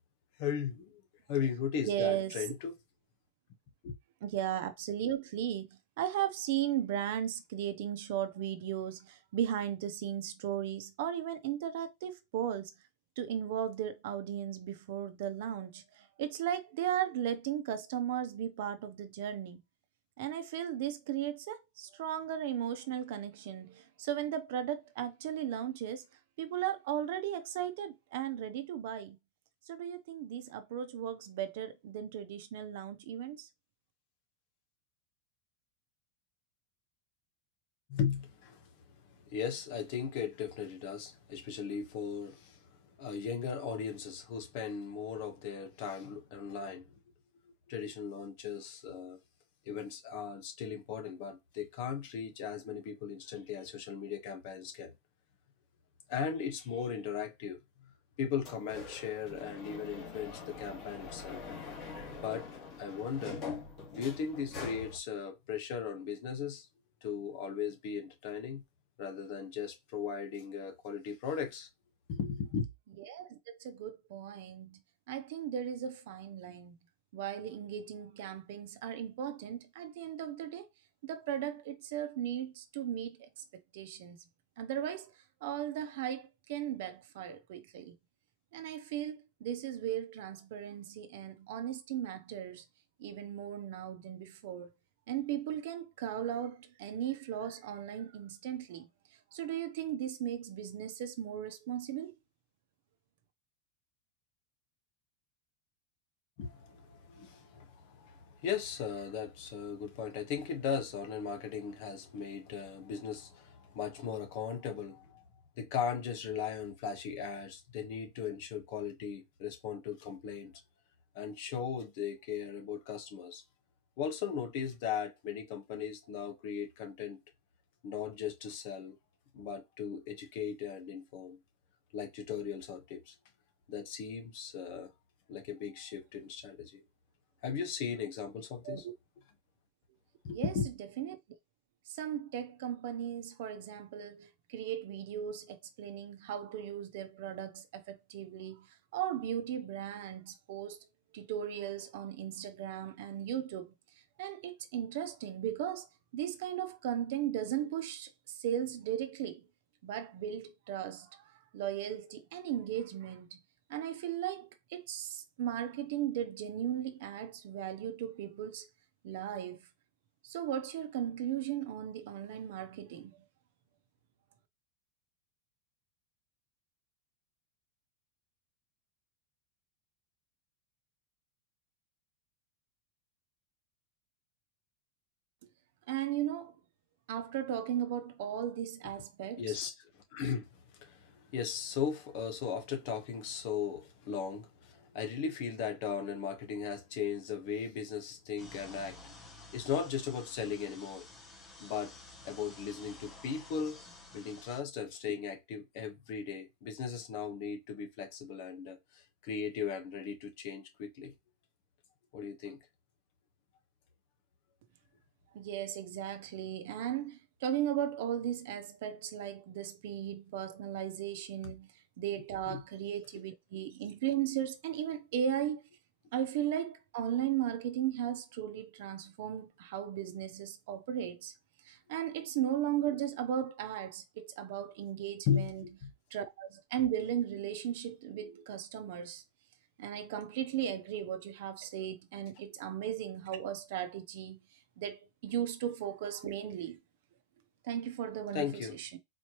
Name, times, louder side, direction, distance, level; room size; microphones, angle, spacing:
voice 1, 0.4-1.0 1.3-2.7 3.8-3.9 37.9-38.7 39.3-42.7 43.0-46.8 47.7-49.2 49.6-54.9 56.1-57.6 58.2-61.4 62.1-62.5 62.8-63.4 63.9-66.7 67.0-68.6 69.0-71.7 72.1-72.7 106.4-115.2 115.6-120.5 121.1-123.4 124.0-127.2 127.8-128.9 129.3-131.4 131.9-133.1 133.7-134.9 135.3-136.8 137.4-138.8 140.2-140.7 189.4-199.0 199.5-201.0 201.6-201.9 202.2-203.8 204.1-211.1 212.1-212.6 221.4-221.5 222.5-222.6 235.3-235.9 248.3-248.8, left 7 dB, 45° left, 1.0 m, -37 dB
voice 2, 1.9-2.4 4.2-5.7 6.0-12.7 13.2-19.6 20.2-26.0 26.4-29.2 29.7-33.5 73.1-74.8 75.1-76.8 77.1-80.6 81.0-83.2 83.7-84.2 84.6-85.1 85.4-88.0 88.5-92.6 93.0-94.7 95.1-98.9 99.3-102.1 138.6-138.9 140.3-140.5 141.0-141.2 141.9-148.7 148.9-150.8 151.1-153.7 154.2-155.9 156.1-159.5 159.8-163.4 163.7-168.7 169.0-169.7 170.2-173.1 185.9-186.5 187.1-189.6 215.3-221.7 222.0-225.6 226.1-231.3 231.6-235.6 236.1-239.2 239.8-244.4 244.8-246.8 247.6-249.0, right 10 dB, 60° right, 0.7 m, -36 dB
sound 1, 58.4-65.0, left 4 dB, 30° left, 1.5 m, -44 dB
sound 2, 198.4-204.6, left 2 dB, 10° left, 0.9 m, -52 dB
4.2 x 3.2 x 2.9 m
supercardioid pair, 180°, 0 cm